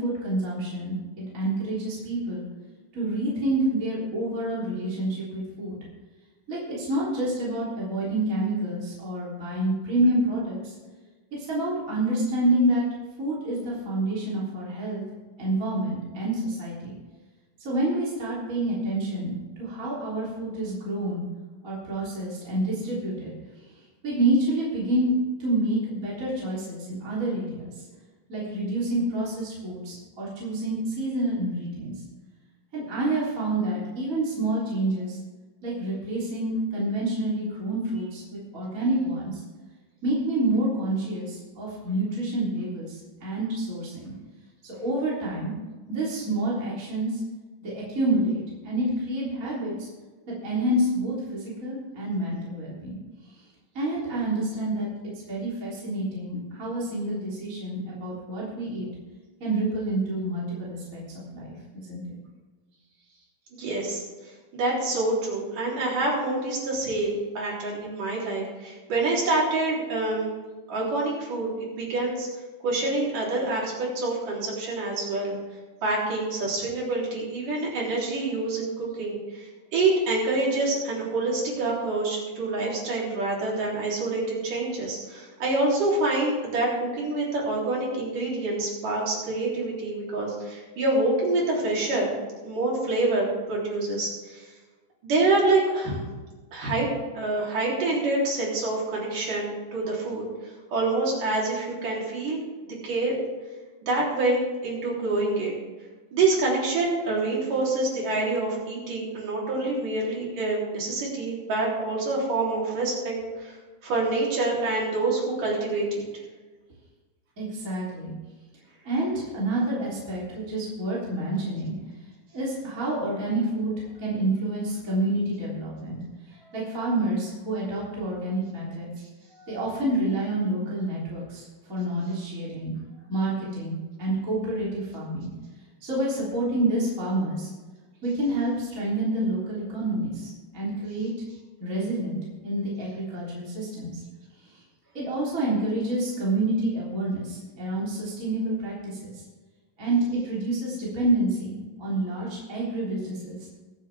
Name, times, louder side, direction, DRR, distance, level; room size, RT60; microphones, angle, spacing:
voice 1, 0.0-2.5 2.9-5.8 6.5-10.8 11.3-12.8 13.2-15.0 15.4-16.9 17.6-21.2 21.6-23.3 24.0-25.1 25.4-27.7 28.3-31.9 32.7-35.2 35.6-39.4 40.0-44.1 44.6-45.5 45.9-47.2 47.6-49.9 50.3-53.0 53.7-54.9 55.3-58.9 59.4-61.0 61.3-62.0 117.4-118.1 118.8-121.7 122.3-123.7 124.0-126.0 126.5-128.9 129.5-132.7 133.1-135.3 135.8-137.5 138.0-141.1 141.6-144.0 144.5-144.6 144.9-149.2 149.8-153.4, right 1 dB, 25° right, -7 dB, 3.7 m, -28 dB
voice 2, 63.5-64.0 64.5-70.3 70.7-72.3 72.6-75.4 75.8-78.7 79.0-92.2 92.4-94.5 95.0-96.0 96.5-96.9 97.2-100.2 100.7-103.1 103.8-105.5 106.1-113.6 113.8-116.0 129.4-129.5, right 2 dB, 70° right, -4 dB, 5.4 m, -26 dB
23.0 x 8.3 x 3.6 m, 1.3 s
omnidirectional pair, 3.9 m